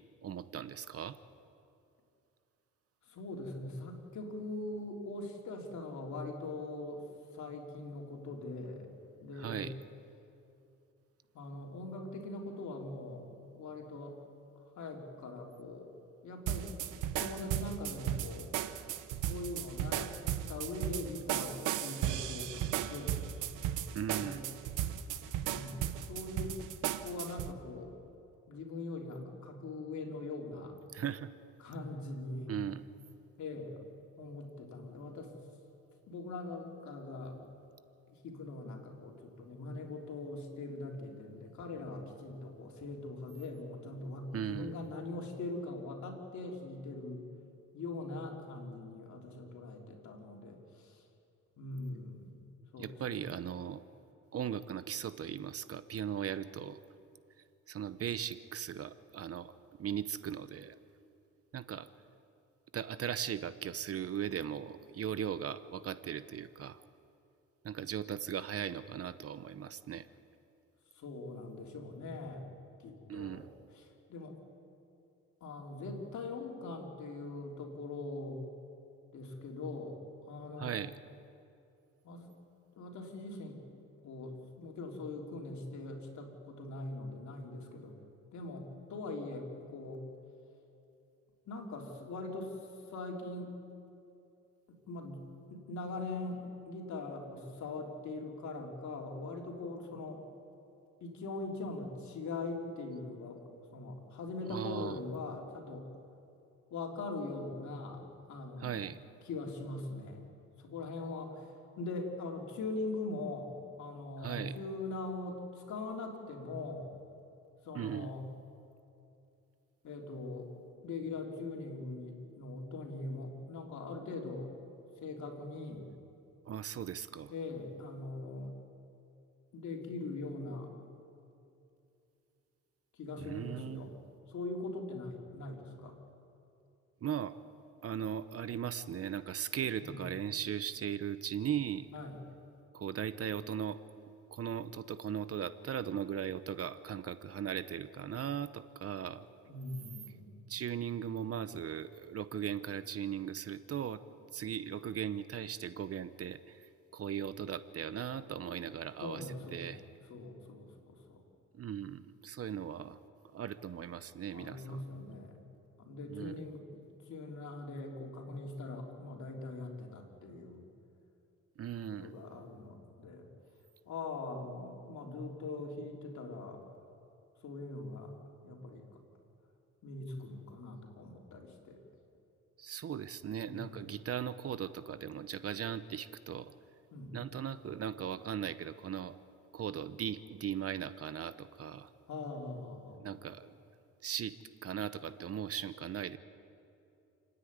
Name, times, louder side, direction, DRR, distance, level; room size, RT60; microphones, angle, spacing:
voice 1, 0.2-1.2 9.4-9.7 23.9-24.4 30.9-31.3 32.5-32.8 44.3-44.7 52.8-53.8 54.3-56.8 57.7-59.5 59.8-60.8 61.5-61.9 62.7-66.8 67.6-70.1 73.1-73.5 80.6-81.0 104.4-105.0 108.6-109.0 114.2-114.6 117.7-118.1 126.5-127.3 133.2-133.9 137.0-137.3 137.8-141.9 142.7-143.8 144.3-149.3 150.5-154.0 154.3-159.2 159.5-159.8 161.5-163.0 163.3-164.8 166.1-166.4 171.6-172.1 182.6-186.5 187.1-189.2 189.5-191.9 193.0-193.5 194.0-194.3 194.6-196.2, right 9 dB, 50° right, 14 dB, 0.8 m, -38 dB
voice 2, 3.1-7.1 7.3-8.9 9.2-9.7 11.3-13.3 13.5-14.2 14.7-15.9 16.2-16.8 17.2-18.5 19.3-20.1 20.5-23.2 24.1-24.4 25.5-26.6 27.0-27.9 28.5-30.7 31.6-32.5 33.4-33.8 34.2-35.3 36.1-37.4 38.1-47.2 47.7-51.0 51.6-53.2 70.9-73.5 73.7-74.4 75.4-78.4 79.1-80.0 80.3-80.8 82.0-82.3 82.8-83.6 84.0-88.0 88.3-90.0 91.5-93.5 94.7-95.2 95.5-100.2 101.0-103.4 103.7-105.9 106.7-108.9 109.2-110.3 110.6-111.5 111.8-116.9 117.6-118.3 119.8-120.5 120.8-124.5 125.0-125.9 127.3-128.6 129.5-130.7 132.9-133.9 134.3-136.0 139.8-140.0 141.9-142.2 149.5-150.5 159.0-159.7 160.1-161.2 164.3-165.4 165.8-170.6 171.9-173.2 173.8-176.6 177.4-178.1 178.4-179.0 179.8-181.8 183.4-184.0 186.9-187.2 192.1-193.2, left 2 dB, 70° left, 1 dB, 3.4 m, -42 dB
sound 1, 16.5-27.5, right 11 dB, 85° right, 1.0 m, -36 dB
29.5 x 9.8 x 9.6 m, 2.7 s
cardioid pair, 90°, 30 cm